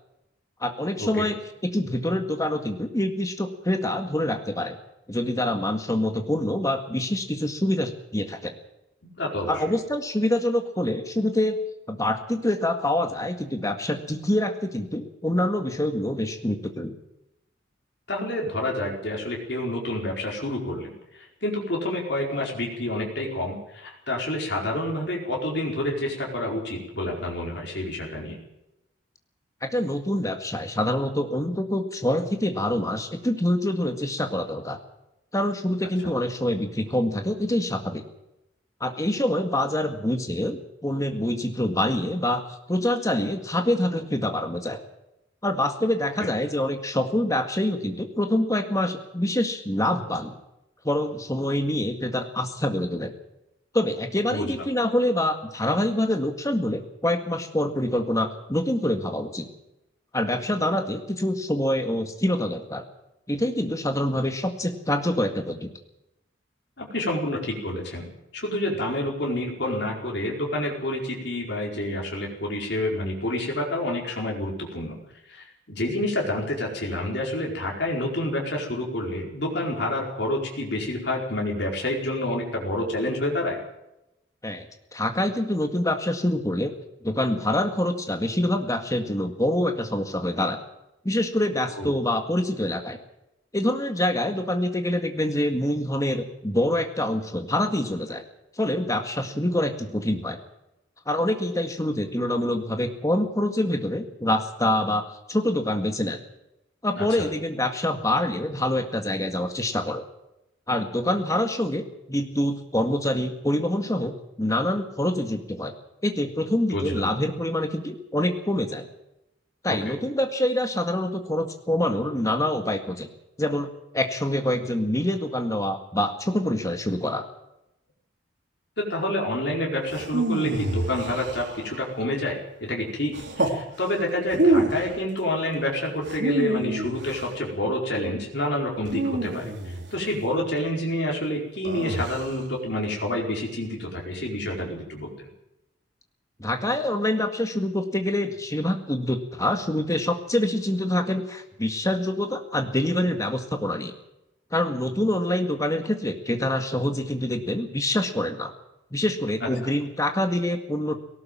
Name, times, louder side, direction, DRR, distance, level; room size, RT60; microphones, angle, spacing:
voice 1, 0.6-4.8 5.1-8.5 9.5-11.6 11.9-16.9 29.6-34.8 35.3-38.0 38.8-42.4 42.7-44.8 45.4-50.4 50.8-53.1 53.7-59.5 60.1-62.8 63.3-65.7 84.4-84.7 84.9-86.7 87.0-90.6 91.0-93.0 93.5-98.2 98.6-100.4 101.1-106.2 106.8-110.0 110.7-111.8 112.1-115.7 116.0-118.9 119.6-123.1 123.4-127.3 146.4-153.9 154.5-158.5 158.9-161.0, left 1 dB, 20° left, 6 dB, 1.9 m, -26 dB
voice 2, 9.0-9.6 18.1-20.9 21.4-28.4 54.3-54.6 66.8-68.1 68.3-75.0 75.3-83.6 91.8-91.9 107.0-107.3 116.7-117.1 119.7-119.9 128.8-145.1 159.4-159.5, left 1 dB, 65° left, -1 dB, 4.8 m, -28 dB
sound 1, 129.9-131.9 133.1-133.6 134.3-135.0 136.0-137.4 138.8-140.1 141.6-142.4, right 2 dB, 70° right, 3.0 m, -26 dB
19.0 x 18.0 x 7.6 m, 0.89 s
head